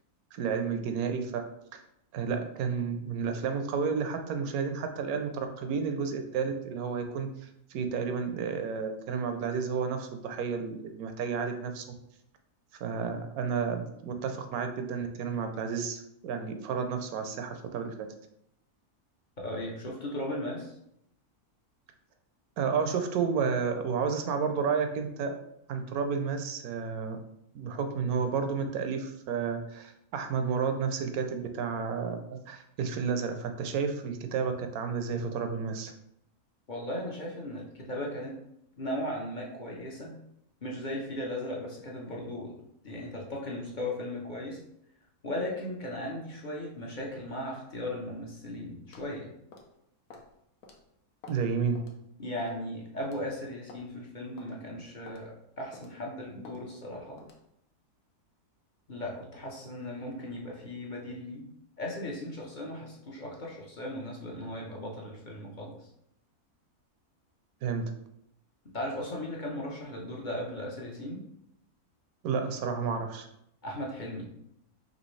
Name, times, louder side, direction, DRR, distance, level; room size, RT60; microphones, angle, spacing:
voice 1, 0.3-1.4 1.7-1.8 2.1-7.3 7.7-11.9 12.8-17.9 22.6-25.3 25.7-27.2 27.5-35.9 51.3-51.8 67.6-67.8 72.2-73.3, right 6 dB, 75° right, 7 dB, 1.1 m, -31 dB
voice 2, 19.4-20.7 36.7-38.3 38.8-40.1 40.6-42.5 42.8-44.6 45.2-49.3 52.2-57.2 58.9-61.4 61.8-65.9 68.7-71.2 73.6-74.3, left 1 dB, 40° left, -2 dB, 0.7 m, -37 dB
sound 1, 48.9-49.1 49.5-49.7 50.1-50.3 50.6-50.8 51.2-51.5 51.7-51.9 52.4-52.6 53.0-53.2 53.7-53.9 54.4-54.5 55.1-55.2 55.7-56.0 56.4-56.6 57.2-57.4, left 3 dB, 75° left, 1.2 m, -50 dB
5.2 x 2.9 x 3.2 m, 0.77 s
omnidirectional pair, 1.6 m